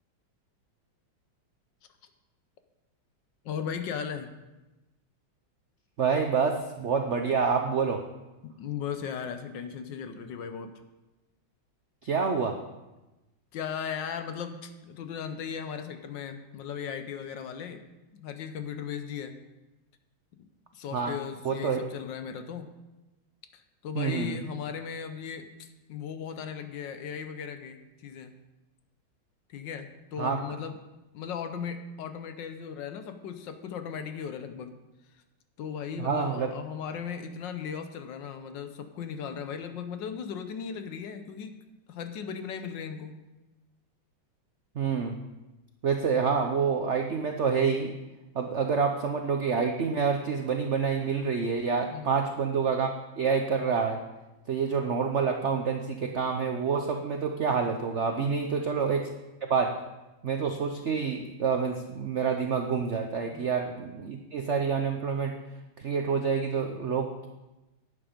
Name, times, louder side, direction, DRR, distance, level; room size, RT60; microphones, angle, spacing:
voice 1, 3.4-4.3 8.4-10.7 13.5-17.8 18.1-19.3 20.7-22.7 23.5-28.3 29.5-30.8 31.1-34.7 35.1-35.2 35.6-41.5 41.9-43.2 51.9-52.1 58.2-58.5 63.3-63.4, left 7 dB, 70° left, 8 dB, 1.4 m, -37 dB
voice 2, 6.0-8.0 12.0-12.6 20.9-21.1 21.4-21.8 23.9-24.4 30.2-30.4 36.0-36.5 44.8-45.2 45.8-47.9 48.3-54.0 54.5-59.1 59.5-59.7 60.2-65.4 65.8-67.3, right 5 dB, 85° right, 4 dB, 0.6 m, -27 dB
11.0 x 8.7 x 5.2 m, 1.0 s
omnidirectional pair, 2.2 m